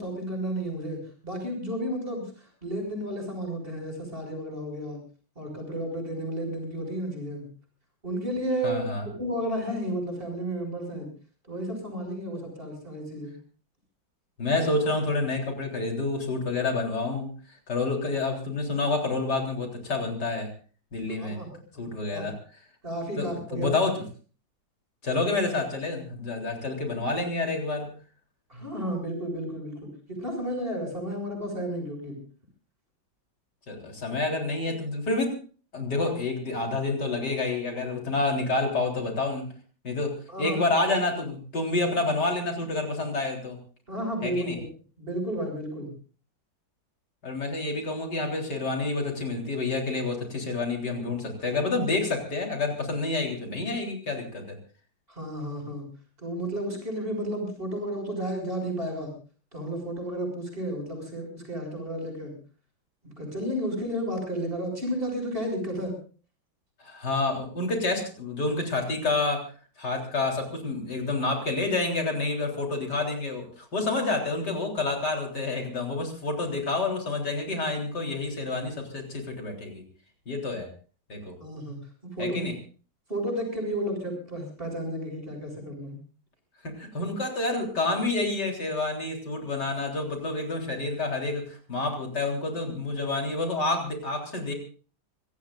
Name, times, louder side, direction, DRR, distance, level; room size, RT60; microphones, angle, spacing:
voice 1, 0.0-2.3 2.6-5.0 5.3-7.5 8.0-11.1 11.5-13.3 21.2-21.5 21.7-22.3 22.8-23.8 28.5-32.2 40.3-40.6 43.9-44.7 45.0-45.9 55.1-55.9 56.2-59.1 59.5-62.3 63.2-65.9 81.4-81.8 82.0-82.5 83.1-86.0, equal, 25° right, 2 dB, 6.8 m, -32 dB
voice 2, 8.6-9.1 14.4-20.5 20.9-21.4 21.8-22.4 23.2-24.0 25.0-27.9 33.7-35.4 35.7-39.5 39.8-43.6 44.2-44.6 47.2-54.6 66.8-69.5 69.8-79.8 80.3-80.7 81.1-81.4 82.2-82.5 86.6-94.5, left 3 dB, 55° left, 2 dB, 4.3 m, -28 dB
25.5 x 17.5 x 2.6 m, 0.38 s
omnidirectional pair, 2.1 m